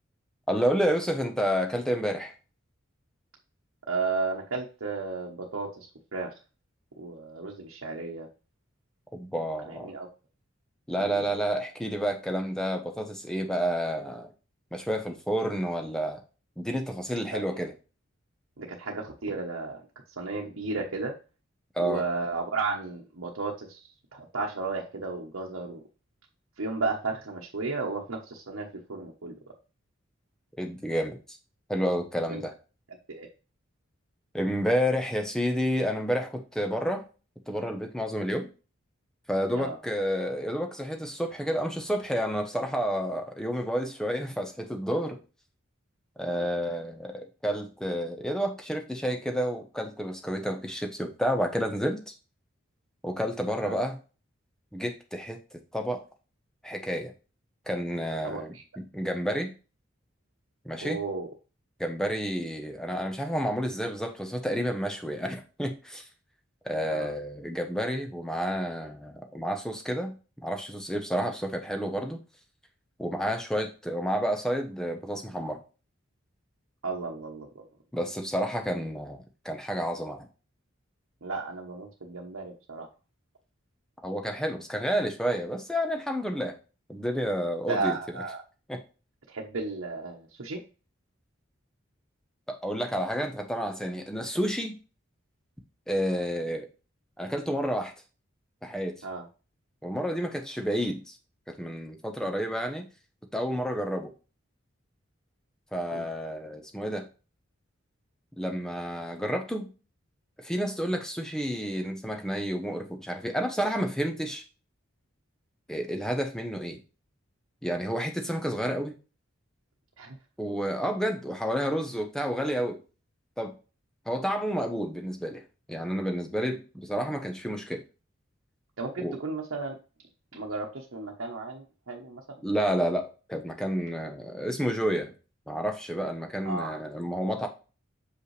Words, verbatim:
الله، قول لي يا يوسف، انت اكلت ايه امبارح؟ آه، أنا أكلت آه، بطاطس وفراخ ورز بالشعرية. كان اوبا. جميل أوي. لا لا لا مم. لا، احكي لي بقى الكلام ده. بطاطس ايه بقى؟ مشوية في الفرن ولا؟ اديني التفاصيل الحلوة كده. ده كانت حاجة خطيرة. ده كانت صينية كبيرة كده، اه. وعبارة عن بطاطس متقطعة شرايح كده وجزر، وفيهم بقى فرخة مشوية، وفي نفس الصينية في الفرن كله بقى. ادي جامد. حلو قوي الكلام وأنت ده. أكلت إيه؟ امبارح يا سيدي، انا امبارح كنت بره كنت بره البيت معظم اليوم. فيدوبك آه. آه، يا دوبك صحيت الصبح كده، أو مش الصبح يعني، انا بصراحة يومي بايظ شوية فصحيت الظهر. آه، كلت آه، يا دوبك شربت شاي كده، وكلت بسكويتة وكيس شيبسي وبتاع، وبعد كده نزلت وكلت بره بقى. جبت حتة طبق حكاية. كان طبق آه، إيه بقى؟ جمبري. ماشي. أوه. جمبري. انا انا مش عارف هو معمول ازاي بالظبط، بس هو تقريبا مشوي يعني. آه. آه، جمبري ومعاه ومعاه صوص كده، معرفش صوص ايه بصراحة، بس هو كان حلو برضو. ومعاه شوية، ومعاه بقى سايد آه، بطاطس محمرة. الله الله الله الله. بس بصراحة كان كان حاجة عظمة يعني. لا، أنا بموت في الجمبري بصراحة. هو كان حلو بس كان غالي شوية، بس يعني الحمد لله الدنيا قضيت لا. يعني. بتحب السوشي؟ اقول لك على حاجه انت خدتها من على لساني، ان السوشي آه انا اكلته مره واحده في حياتي. آه. والمره دي ما كانتش بعيد، كانت من فتره قريبه يعني. كنت اول مره اجربه. فا اسمه ايه ده؟ لما جربته، في ناس تقول لك السوشي سمك ني ومقرف ومش عارف ايه. انا بصراحه ما فهمتش آه، الهدف منه ايه. يعني هو حته سمكه صغيره قوي، واه بجد، وحواليها رز وبتاع، وغالي قوي. طب هو طعمه مقبول بالنسبه لي يعني، انا بالنسبه لي بصراحه ما كانش فيه مشكله. انت ممكن تكون مثلا ما جربتوش من مكان معين حلو مثلا. لا لا لا، كان مكان آه، اسمه جويا. ما اعرفش بقى المكان، اه. آه، ما هو مطعم.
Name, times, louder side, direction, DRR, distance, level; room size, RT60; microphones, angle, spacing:
voice 1, 0.5-2.3 9.1-9.9 10.9-14.3 14.7-16.2 16.6-17.7 21.7-22.0 30.6-31.2 31.7-32.5 34.3-37.0 37.5-38.5 39.3-45.2 46.2-52.0 53.0-54.0 54.7-55.4 55.7-56.0 56.6-57.1 57.7-58.6 58.9-59.5 60.6-61.0 61.8-66.0 66.6-70.1 70.4-72.2 73.0-75.6 77.9-79.2 79.4-80.3 84.0-86.6 86.9-88.0 88.7-88.8 92.5-94.8 95.9-96.7 97.2-97.9 98.6-98.9 99.8-101.2 101.5-102.9 103.3-104.1 105.7-107.0 108.4-109.7 110.4-114.4 115.7-116.8 117.6-118.9 120.4-122.8 123.4-123.5 124.1-125.4 125.7-127.8 129.0-129.2 132.4-135.1 135.5-137.5, equal, 5° left, 4 dB, 0.9 m, -30 dB
voice 2, 3.9-6.3 7.0-8.3 9.7-10.1 11.0-11.2 17.3-17.4 18.6-19.8 20.2-21.1 21.8-23.8 24.1-25.8 26.6-29.3 32.3-32.4 33.1-33.3 39.5-39.7 46.3-46.5 53.7-53.8 58.2-58.6 60.8-61.3 66.9-67.1 76.8-77.6 81.2-82.9 87.7-88.4 89.3-90.6 99.0-99.2 102.2-102.3 105.9-106.0 120.0-120.2 128.8-129.8 130.3-132.4 136.4-136.8, right 3 dB, 85° right, -1 dB, 1.0 m, -33 dB
6.8 x 5.3 x 3.3 m, 0.34 s
head